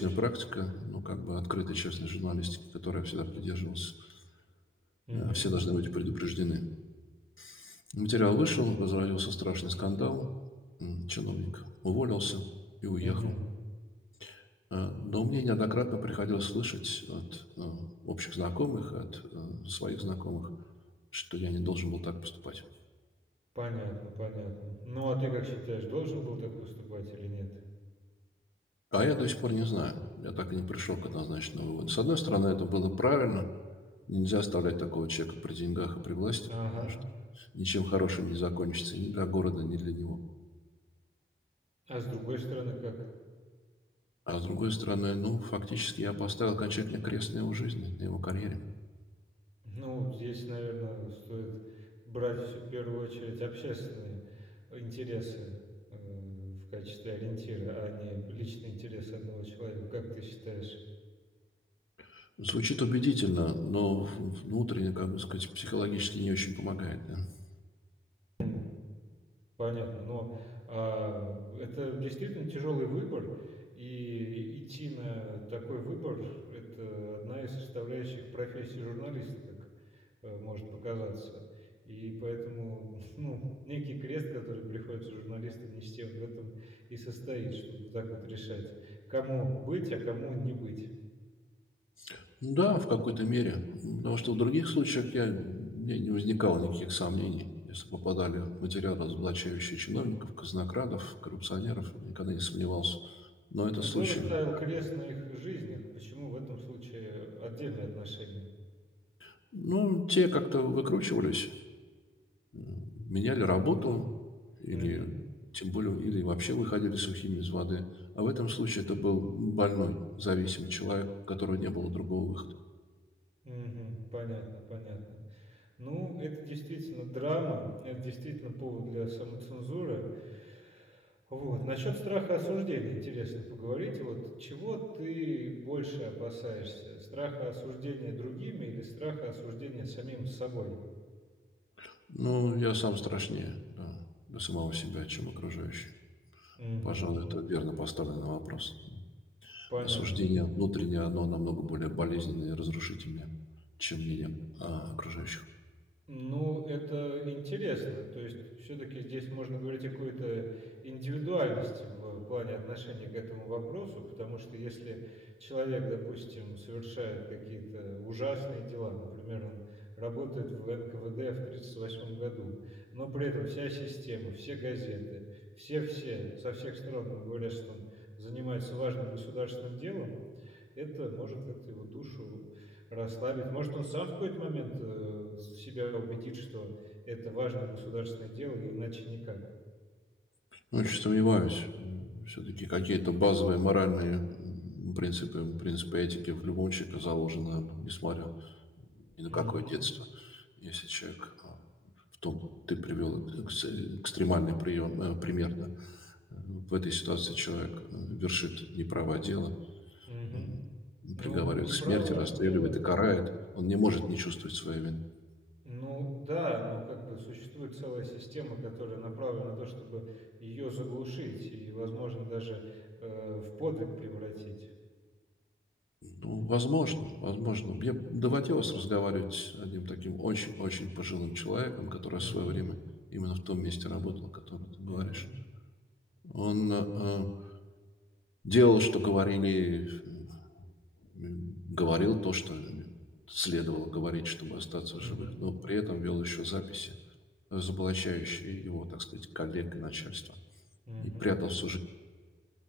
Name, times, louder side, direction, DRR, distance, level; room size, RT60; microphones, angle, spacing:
voice 1, 0.0-4.2 5.1-6.6 7.4-10.3 10.8-12.4 12.8-13.3 14.2-14.4 14.7-20.5 21.1-22.6 28.9-33.5 34.1-36.8 37.4-40.2 44.3-48.6 62.0-67.3 92.0-104.3 109.2-111.5 112.5-114.1 114.6-115.2 115.5-117.8 118.1-122.4 141.8-144.0 144.3-145.9 146.4-146.6 146.8-149.0 149.4-153.3 153.8-155.4 190.5-198.6 199.2-201.6 202.2-202.4 202.7-209.5 210.0-210.6 211.0-213.2 213.5-215.0 226.0-232.7 233.1-235.3 236.2-237.5 238.4-240.4 241.1-242.9 243.3-246.9 247.5-249.1 249.3-250.2 251.0-251.8, left 2 dB, 85° left, 5 dB, 1.5 m, -32 dB
voice 2, 5.1-6.0 13.0-13.4 23.5-27.5 36.5-37.0 41.9-42.9 49.6-55.6 55.9-60.8 68.4-68.6 69.6-79.3 80.2-81.4 81.8-90.9 103.8-108.5 113.6-114.0 114.7-115.1 123.4-124.4 124.7-140.8 146.6-147.1 149.7-150.3 156.1-180.2 180.4-189.4 199.3-199.8 210.1-210.5 211.2-212.7 215.6-224.7 232.1-232.5 234.9-235.3 244.8-245.4 250.9-251.3, equal, 30° right, 1 dB, 4.7 m, -38 dB
28.0 x 15.0 x 7.8 m, 1.5 s
wide cardioid pair, 40°, 20 cm